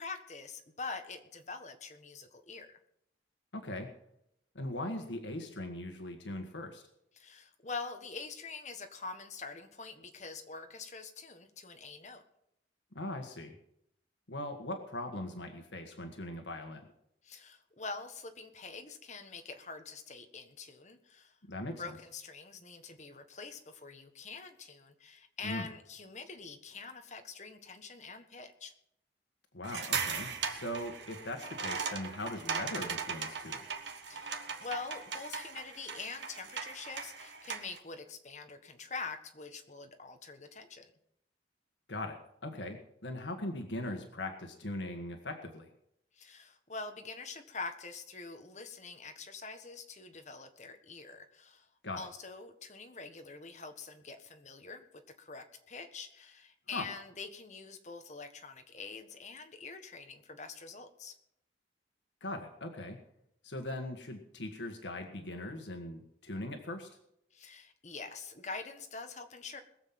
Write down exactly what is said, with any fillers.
Practice, but it develops your musical ear. Okay. And why is the A string usually tuned first? Well, the A string is a common starting point because orchestras tune to an A note. Ah, I see. Well, what problems might you face when tuning a violin? Well, slipping pegs can make it hard to stay in tune. That makes sense. Broken strings need to be replaced before you can tune, and Hmm. humidity can affect string tension and pitch. Wow, okay. So if that's the case, then how does weather influence tuning? Well, both humidity and temperature shifts can make wood expand or contract, which would alter the tension. Got it. Okay. Then how can beginners practice tuning effectively? Well, beginners should practice through listening exercises to develop their ear. Got it. Also, tuning regularly helps them get familiar with the correct pitch, Huh. and they can use both electronic aids and ear training for best results. Got it. Okay. So then should teachers guide beginners in tuning at first? Yes, guidance does help ensure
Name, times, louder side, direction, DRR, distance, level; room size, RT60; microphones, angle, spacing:
voice 1, 0.0-2.8 7.1-12.2 17.2-21.3 21.8-28.7 34.0-40.9 46.1-51.7 52.0-54.8 55.2-61.1 67.3-69.6, left 4 dB, 40° left, 6 dB, 1.5 m, -45 dB
voice 2, 3.5-3.9 4.5-6.8 12.9-13.5 14.3-16.9 21.5-22.0 25.4-25.7 29.5-33.6 41.9-45.7 51.8-52.0 56.7-56.8 62.2-63.0 63.4-66.9, left 1 dB, 85° left, 4 dB, 1.6 m, -40 dB
sound 1, 29.6-37.8, right 5 dB, 80° right, 1.5 m, -38 dB
21.0 x 7.4 x 5.9 m, 0.76 s
head